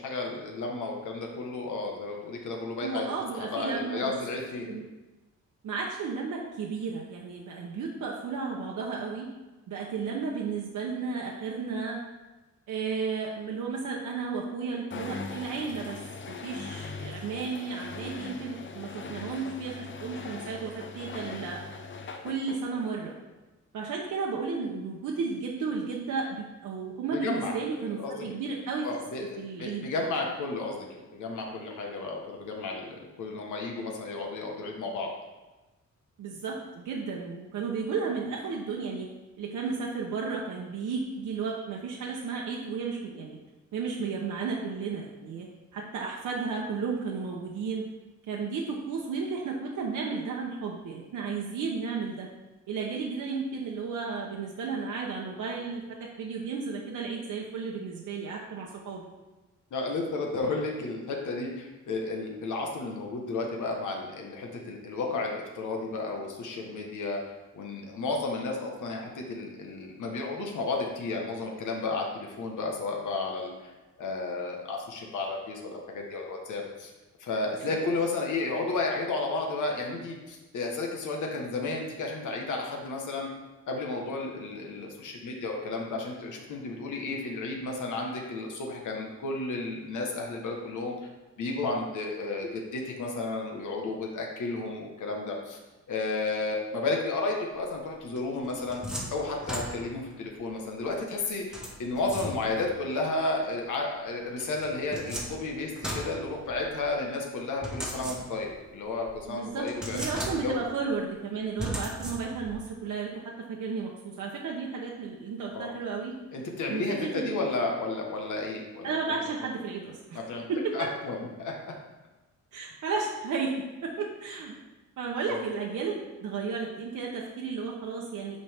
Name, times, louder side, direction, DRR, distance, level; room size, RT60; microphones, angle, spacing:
voice 1, 0.0-3.1 3.3-4.7 27.1-28.3 28.8-35.1 59.7-67.2 67.5-73.7 74.0-76.9 77.2-83.3 83.7-91.1 91.4-95.6 95.9-98.8 99.1-110.0 110.4-110.5 115.5-115.7 116.3-118.9 120.1-121.5 125.2-125.4, left 3 dB, 85° left, 0 dB, 1.4 m, -32 dB
voice 2, 2.8-4.1 4.7-4.9 5.6-9.3 9.7-12.0 12.7-16.0 16.3-21.6 22.2-23.2 23.7-28.9 29.2-29.9 36.2-39.1 39.4-43.4 43.7-47.9 48.3-52.3 52.7-59.0 77.7-77.8 109.3-113.2 113.5-116.2 116.7-117.5 118.8-120.9 122.5-124.5 125.0-128.4, right 5 dB, 85° right, -2 dB, 1.0 m, -33 dB
sound 1, 14.9-23.1, left 4 dB, 40° left, 0.6 m, -40 dB
sound 2, 98.2-100.1 101.5-102.7 104.4-106.9 107.6-108.6 109.1-109.2 109.7-110.8 111.6-112.6, equal, ahead, 1.1 m, -37 dB
9.5 x 5.4 x 3.6 m, 1.1 s
wide cardioid pair, 175°, 30 cm